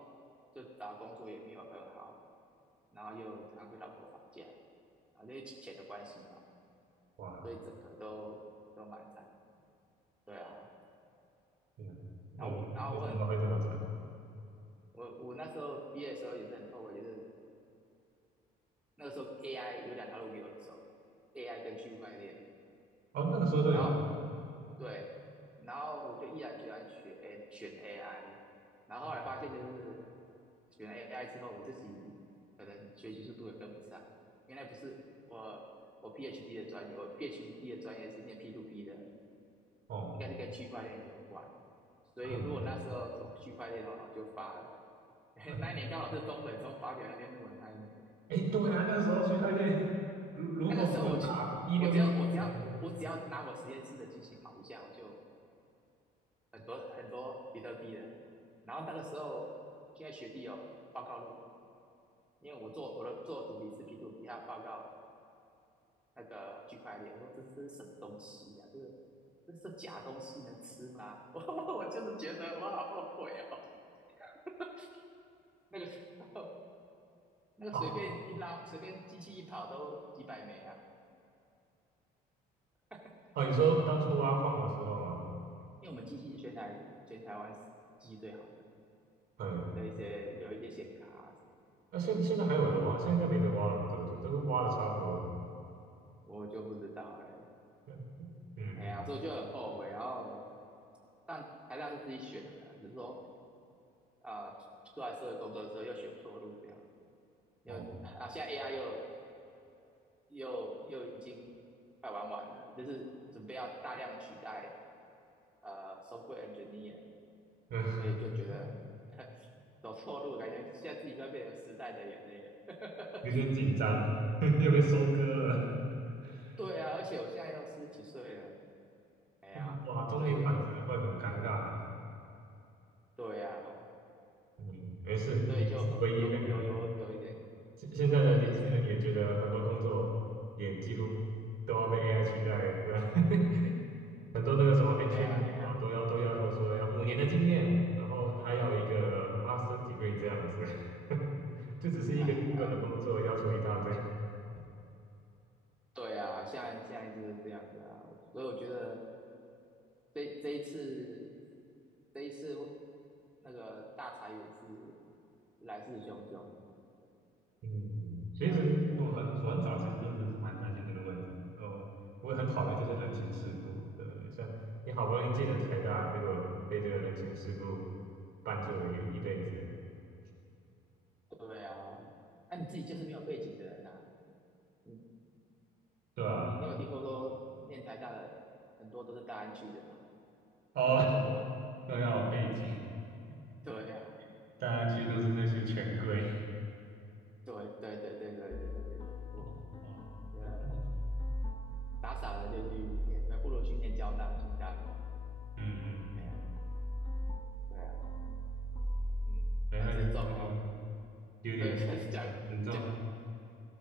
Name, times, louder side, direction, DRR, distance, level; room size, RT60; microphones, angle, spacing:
voice 1, 0.5-2.2 2.9-4.5 5.2-6.4 7.4-8.4 8.8-9.3 10.3-10.7 12.4-13.2 14.9-17.2 19.0-20.8 21.3-22.4 23.7-23.9 24.8-25.1 25.6-28.4 28.9-30.0 30.8-32.1 32.6-34.0 34.5-34.9 35.3-35.6 36.0-39.0 40.1-41.5 42.2-44.8 45.4-48.0 50.7-51.3 51.8-52.6 52.8-55.2 56.5-58.1 58.6-59.5 60.0-60.7 60.9-61.4 62.4-64.9 66.2-68.9 69.5-73.6 74.2-74.9 75.7-76.5 77.6-80.8 82.9-83.0 85.8-87.6 88.0-88.5 89.7-91.3 96.2-97.5 98.7-100.4 101.3-103.2 104.2-104.5 105.0-106.8 107.6-109.0 110.3-111.5 112.0-113.1 113.3-114.7 115.6-117.1 118.0-118.7 119.1-119.5 119.8-123.2 123.9-124.0 126.6-128.6 129.4-129.9 130.2-130.7 133.2-133.9 135.5-137.5 138.3-138.8 145.1-145.7 152.2-152.8 155.9-159.0 160.1-161.3 162.1-162.7 163.4-164.9 165.6-166.6 168.5-169.1 181.4-182.2 182.5-184.1 184.9-185.0 186.3-188.3 188.8-190.0 191.0-191.6 193.6-194.2 197.5-199.5 200.2-200.8 202.0-204.9 206.1-206.4 207.7-208.1 209.3-210.6 211.6-212.3 212.7-212.8, right 1 dB, 5° right, -2 dB, 2.2 m, -44 dB
voice 2, 12.8-13.8 23.1-23.9 39.9-40.2 42.2-42.6 45.5-45.6 48.3-49.8 50.4-52.1 52.4-52.8 77.7-77.8 83.4-85.3 89.4-89.7 91.9-95.3 97.9-98.3 98.6-98.9 107.7-107.8 117.7-118.0 118.5-118.6 123.2-124.1 124.4-125.8 126.2-126.6 129.5-131.8 134.6-135.7 136.0-136.6 137.8-140.1 140.6-141.2 141.7-143.8 144.3-154.0 167.6-171.3 171.6-171.9 172.2-174.5 174.9-177.8 178.4-179.7 186.2-186.5 190.7-191.1 191.9-192.8 193.3-193.4 194.6-196.4 199.4-200.1 200.4-201.0 205.6-206.3 209.7-210.6 211.4-211.8 212.5-212.8, right 3 dB, 65° right, 1 dB, 3.5 m, -32 dB
sound 1, 198.5-210.2, equal, 30° left, 1.0 m, -37 dB
17.5 x 12.0 x 6.2 m, 2.6 s
cardioid pair, 110°, 17 cm